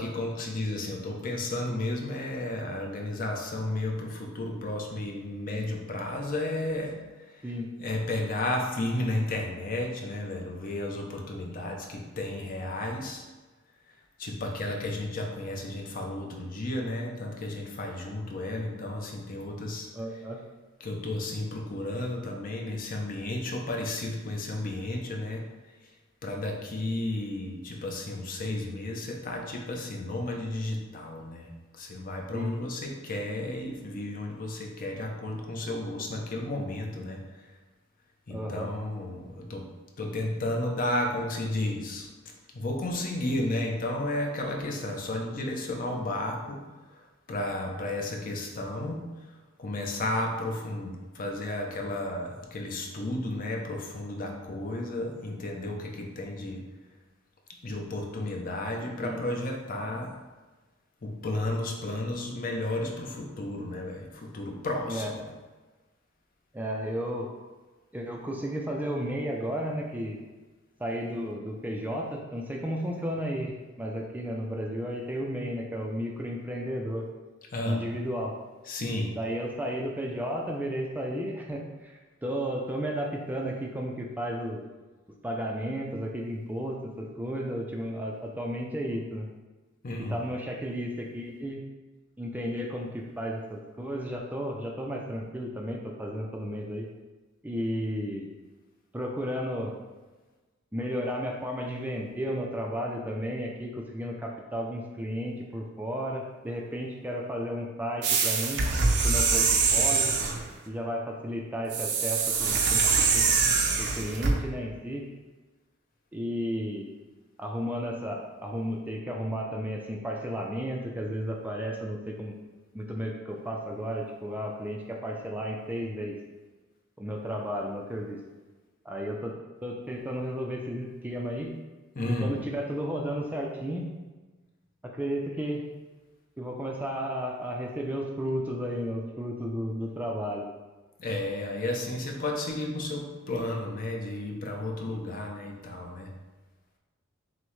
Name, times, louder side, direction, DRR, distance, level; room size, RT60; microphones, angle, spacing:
voice 1, 0.0-6.9 7.8-13.3 14.2-19.9 20.8-25.4 26.2-31.5 31.7-37.2 38.3-39.7 40.0-42.1 42.5-46.6 47.3-49.0 49.6-56.6 57.6-60.1 61.0-65.2 77.5-77.8 78.7-79.1 89.8-90.2 132.0-132.3 141.0-146.1, left 1 dB, 45° left, 1 dB, 0.6 m, -33 dB
voice 2, 19.9-20.4 32.3-32.5 38.3-38.7 59.0-59.2 64.9-65.1 66.5-67.3 67.9-70.2 70.8-77.1 77.7-78.4 79.2-84.6 85.2-89.3 90.1-91.6 92.2-96.9 97.4-98.3 98.9-99.7 100.7-108.6 109.0-110.1 110.7-112.9 113.1-113.3 113.8-115.0 116.1-116.9 117.4-122.3 122.7-126.2 127.0-128.2 128.9-129.3 129.6-131.5 132.2-133.9 134.9-135.6 136.4-140.5 144.9-145.0, equal, 10° right, -1 dB, 0.4 m, -33 dB
sound 1, 108.0-110.4 111.7-114.4, right 5 dB, 60° right, 0.5 m, -24 dB
6.0 x 2.1 x 3.1 m, 1.2 s
head